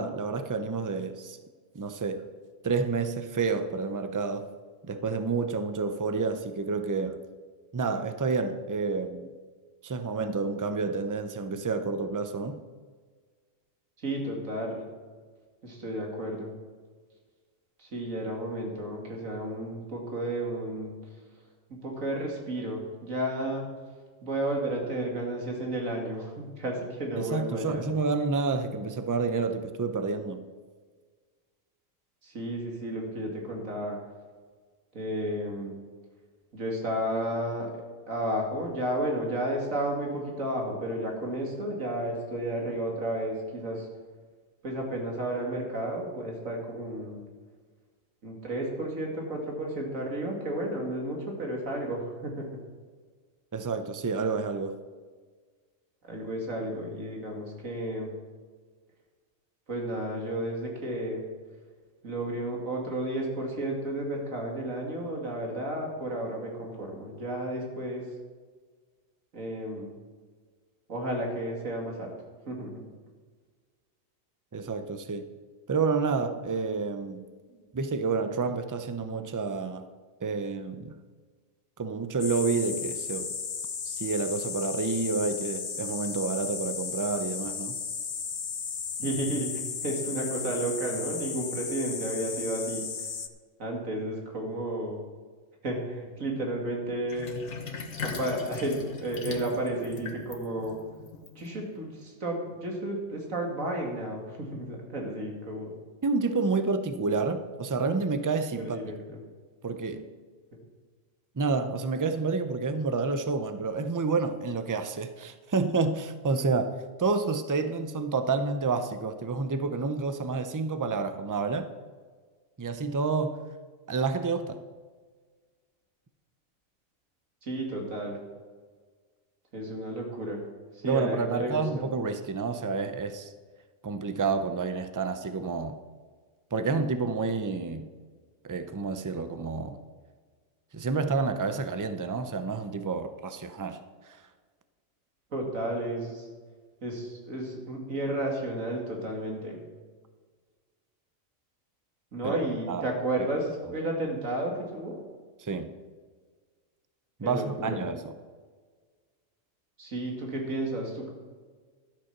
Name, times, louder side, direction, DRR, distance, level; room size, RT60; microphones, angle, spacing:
voice 1, 0.0-1.4 1.7-2.3 2.6-4.5 4.8-7.2 7.7-9.4 9.8-12.6 27.1-30.4 53.5-54.8 74.5-75.3 75.7-77.3 77.7-79.8 80.2-81.0 81.8-83.3 83.9-87.8 106.0-108.8 109.6-110.1 111.4-121.7 122.6-123.4 123.9-124.6 130.8-133.3 133.8-135.8 136.5-137.9 138.4-139.8 140.7-143.8 144.1-144.2 152.2-152.4 152.7-152.9 155.4-155.7 157.2-158.1, right 4 dB, 25° right, 10 dB, 0.4 m, -29 dB
voice 2, 14.0-14.8 15.6-16.5 17.8-20.9 21.7-23.7 24.2-27.8 32.2-34.0 34.9-35.7 36.5-37.7 38.1-43.9 44.6-47.2 48.2-52.4 56.1-58.1 59.7-61.2 62.0-68.0 69.3-69.9 70.9-72.1 72.5-72.8 77.5-77.6 89.0-92.9 93.6-95.0 95.6-97.3 98.0-100.7 101.4-105.8 108.7-108.9 127.4-128.2 129.5-130.4 130.8-131.8 145.3-146.3 146.8-149.6 152.1-155.0 157.2-157.8 159.8-161.1, right 1 dB, 85° right, 0 dB, 2.6 m, -32 dB
sound 1, 82.2-93.3, left 6 dB, 45° left, 0.4 m, -35 dB
Sink (filling or washing), 97.1-101.8, left 5 dB, 60° left, 1.5 m, -39 dB
12.0 x 8.2 x 6.0 m, 1.5 s
omnidirectional pair, 1.4 m